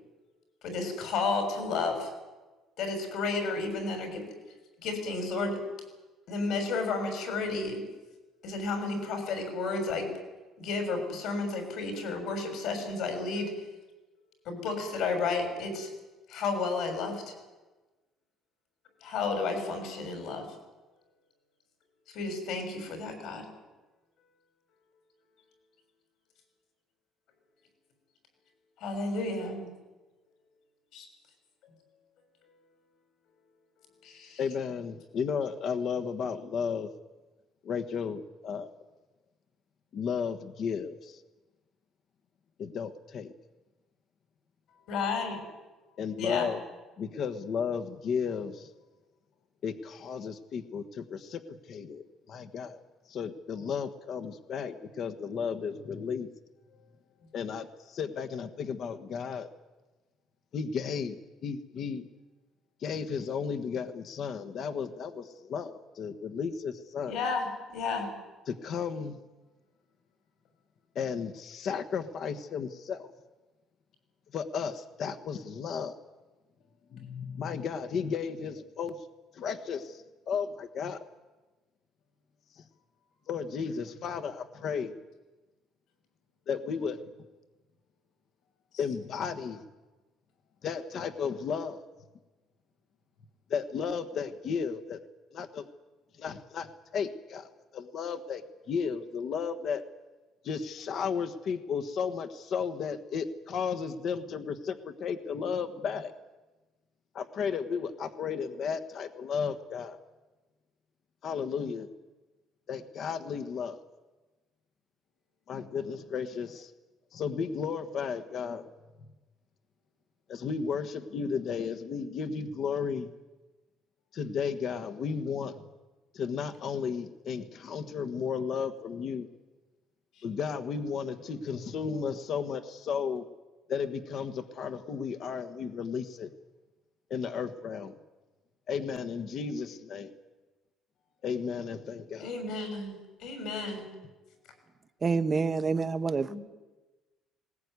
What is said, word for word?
for this call to love that is greater even than our giftings. Lord, the measure of our maturity isn't how many prophetic words I give or sermons I preach or worship sessions I lead or books that I write. It's how well I loved. How do I function in love? So we just thank you for that, God. Hallelujah. Amen. You know what I love about love, Rachel? Uh, love gives. It don't take. Right. And love, yeah. Because love gives, it causes people to reciprocate it. My God. So the love comes back because the love is released. And I sit back and I think about God. He gave, he he gave his only begotten son. That was that was love, to release his son. Yeah, yeah. To come and sacrifice himself for us. That was love. My God, he gave his most precious, oh my God. Lord Jesus, Father, I pray that we would embody that type of love, that love that gives, that not the not not take, God, the love that gives, the love that just showers people so much so that it causes them to reciprocate the love back. I pray that we would operate in that type of love, God. Hallelujah. That godly love. My goodness gracious. So be glorified, God, as we worship you today, as we give you glory today, God. We want to not only encounter more love from you, but God, we want it to consume us so much so that it becomes a part of who we are and we release it in the earth realm. Amen. In Jesus' name. Amen and thank God. Amen. Amen. Amen. Amen. I want to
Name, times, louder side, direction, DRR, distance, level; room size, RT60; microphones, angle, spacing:
voice 1, 0.6-2.1 2.8-4.2 4.8-5.6 6.3-7.8 8.4-10.1 10.6-13.5 14.5-15.9 16.3-17.2 19.0-20.5 22.1-23.5 28.8-29.7 30.9-31.1 34.0-34.4 44.9-45.4 46.2-46.5 67.1-68.2 142.2-143.9 146.3-146.4, left 3 dB, 75° left, 5 dB, 7.0 m, -32 dB
voice 2, 34.4-36.9 37.6-38.7 39.9-41.2 42.6-43.3 46.0-46.6 47.0-48.7 49.6-52.8 53.1-56.3 57.3-59.5 60.5-62.1 62.8-67.2 68.5-69.2 70.9-73.1 74.3-75.9 76.9-79.0 79.3-81.0 82.6-82.7 83.3-84.9 86.5-87.1 88.8-89.6 90.6-91.8 93.5-95.0 95.3-95.7 96.2-99.8 100.4-106.1 107.1-110.0 111.2-111.9 112.7-113.8 115.5-116.7 117.1-118.7 120.3-123.1 124.1-125.6 126.1-129.3 130.2-133.3 133.7-136.3 137.1-137.9 138.7-140.1 141.2-142.3, left 6 dB, 50° left, 8 dB, 1.4 m, -34 dB
voice 3, 145.0-146.4, right 4 dB, 25° right, 12 dB, 1.0 m, -27 dB
19.5 x 19.0 x 9.7 m, 1.2 s
cardioid pair, 145°, 0 cm